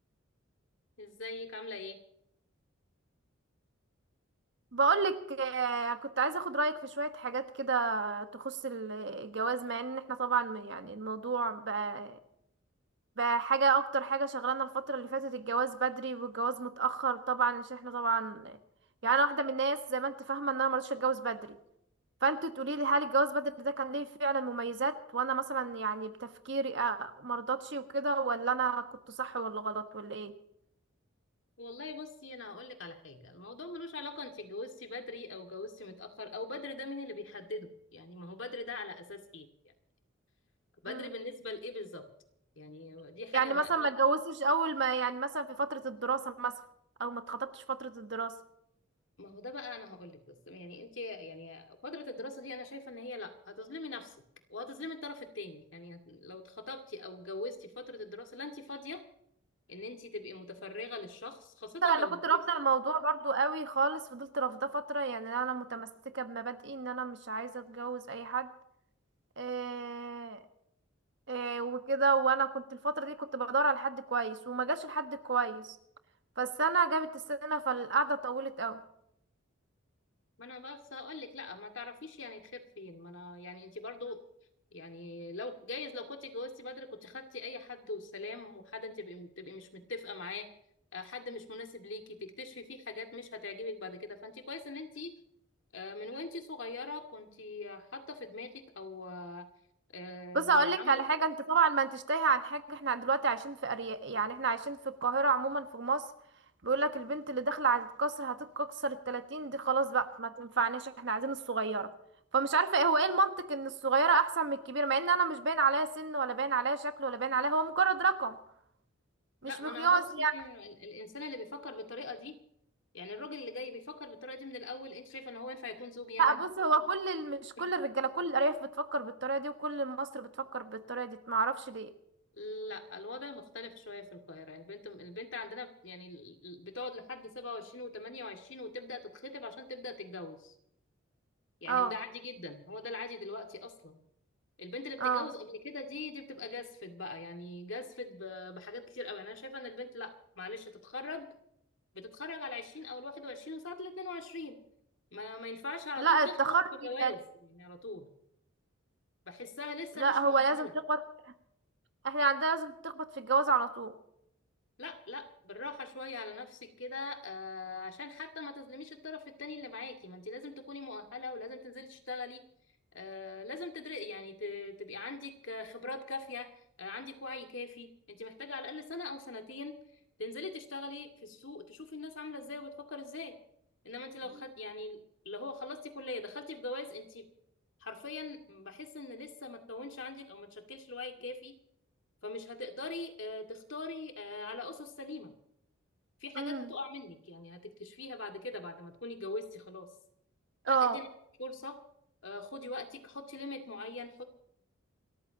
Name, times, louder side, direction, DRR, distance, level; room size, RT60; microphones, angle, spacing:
voice 1, 1.0-2.0 31.6-39.5 40.8-42.0 42.6-43.9 49.2-54.1 54.5-59.0 59.7-62.4 80.4-84.2 84.7-90.5 90.9-95.1 95.7-99.5 99.9-101.0 119.5-122.4 122.9-126.4 132.3-140.5 141.6-144.0 144.6-151.3 151.9-154.6 155.1-156.6 156.8-157.2 157.5-158.1 159.3-160.7 164.8-172.4 172.9-176.5 176.8-179.7 180.2-183.3 183.8-187.2 187.8-191.5 192.2-195.3 196.2-199.9 200.7-201.1 201.4-201.8 202.2-204.2, left 3 dB, 65° left, 5 dB, 2.2 m, -42 dB
voice 2, 4.7-12.2 13.2-18.6 19.0-21.5 22.2-30.3 40.9-41.0 43.3-46.6 47.0-48.3 61.8-65.9 66.1-68.5 69.4-70.4 71.3-75.7 76.4-78.8 100.3-106.0 106.6-111.9 112.3-118.4 119.4-120.3 126.2-131.9 141.7-141.9 145.0-145.3 156.0-156.7 157.0-157.1 160.0-161.0 162.0-163.9 196.4-196.7 200.6-201.0, right 4 dB, 60° right, 9 dB, 1.4 m, -30 dB
28.5 x 14.0 x 3.0 m, 0.72 s
head